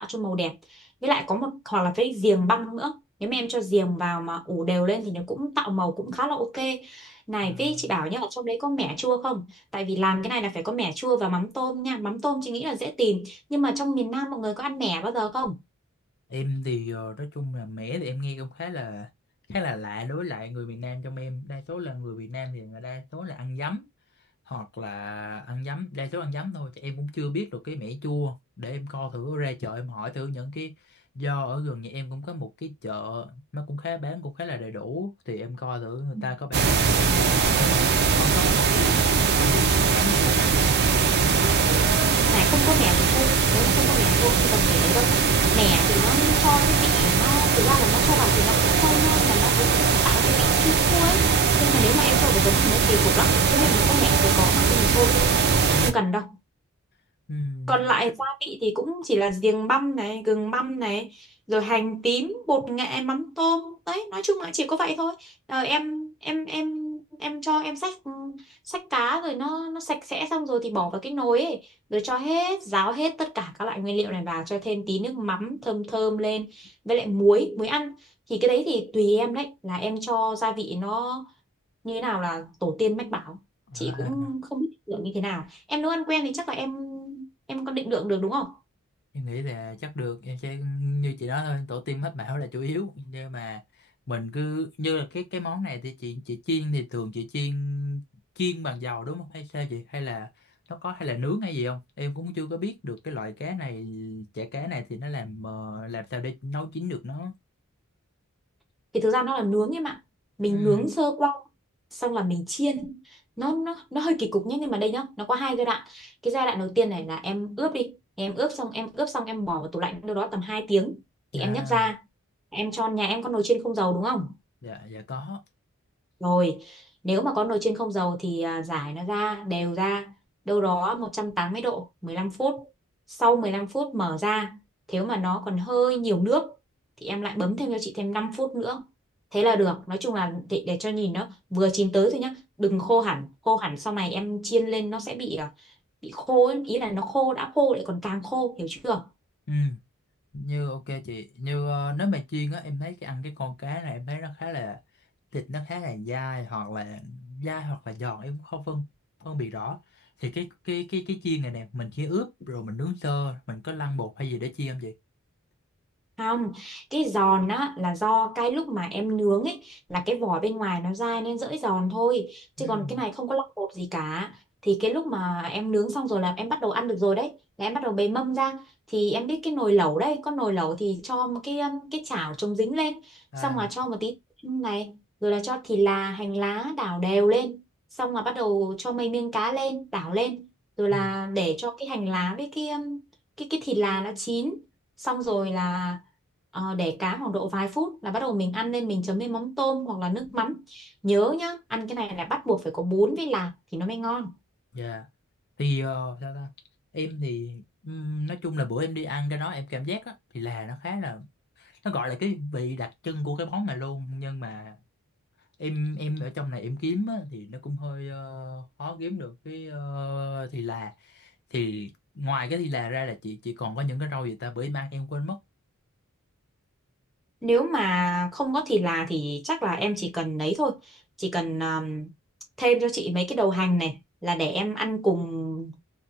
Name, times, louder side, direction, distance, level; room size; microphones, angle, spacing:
voice 1, 0.0-2.9 3.2-9.5 9.7-15.6 36.1-36.3 42.3-55.2 55.8-56.3 57.7-71.6 71.9-77.9 78.3-81.3 81.8-83.4 83.7-88.6 108.9-110.0 110.4-111.4 111.9-113.0 113.4-121.0 121.3-122.0 122.5-124.3 126.2-130.1 130.5-132.7 133.2-134.6 134.9-136.5 137.0-138.9 139.3-145.5 146.0-149.1 166.2-174.4 174.6-178.6 178.9-184.1 184.4-187.6 188.0-190.5 190.8-193.0 193.4-194.6 195.0-196.0 196.5-204.3 227.4-230.8 231.2-232.1 232.6-235.8, right 1 dB, ahead, 0.7 m, -26 dB
voice 2, 7.4-7.9 16.3-19.1 19.5-23.9 24.5-40.5 49.9-50.0 55.6-56.0 57.3-57.8 83.7-84.3 89.1-98.0 98.4-100.3 100.7-107.4 110.5-110.9 121.3-121.8 124.6-125.4 149.5-149.8 150.3-154.8 155.3-158.9 159.2-164.9 172.6-173.0 183.3-183.7 190.9-191.1 204.7-205.1 205.6-206.5 206.9-211.3 211.6-214.8 215.6-225.4, left 3 dB, 50° left, 0.6 m, -32 dB
sound 1, 36.5-55.9, right 5 dB, 50° right, 0.5 m, -20 dB
2.8 x 2.3 x 2.5 m
head